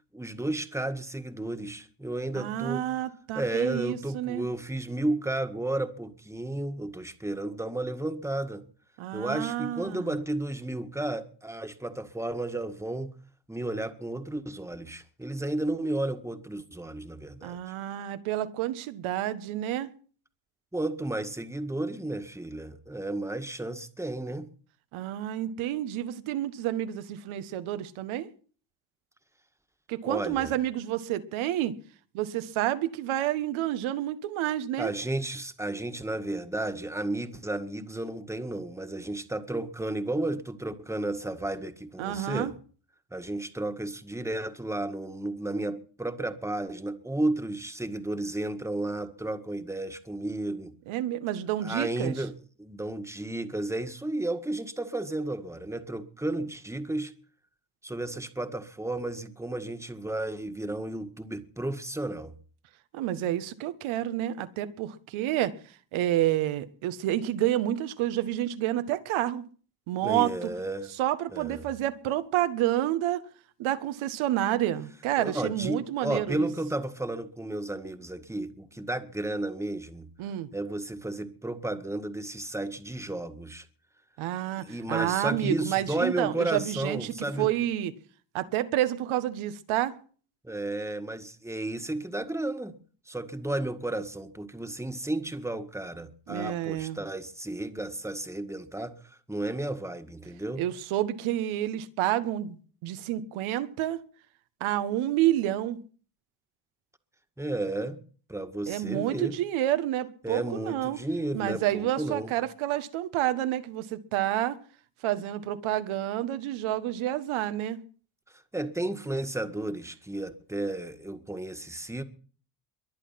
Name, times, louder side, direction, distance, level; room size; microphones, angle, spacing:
voice 1, 0.1-2.8 3.4-8.6 9.1-13.1 13.5-17.6 20.7-24.5 30.0-30.5 34.8-42.5 43.1-50.7 51.6-57.1 57.8-62.3 70.0-70.9 71.3-71.6 75.2-80.1 80.5-83.7 84.6-87.5 90.4-92.8 93.1-100.6 107.4-108.0 108.3-109.4 110.2-112.3 118.5-122.0, right 2 dB, 5° right, 1.9 m, -33 dB
voice 2, 2.4-4.5 9.0-10.1 17.4-19.9 24.9-28.3 29.9-31.8 32.1-34.9 42.0-42.5 50.9-52.1 62.9-65.6 65.9-69.5 69.9-70.5 71.0-73.2 73.6-76.5 80.2-80.5 84.2-87.9 88.3-89.9 96.3-97.0 100.6-104.0 104.6-105.8 108.7-111.0 111.3-114.6 115.0-117.8, right 13 dB, 75° right, 1.6 m, -29 dB
23.0 x 8.5 x 5.9 m
supercardioid pair, 75°, 48 cm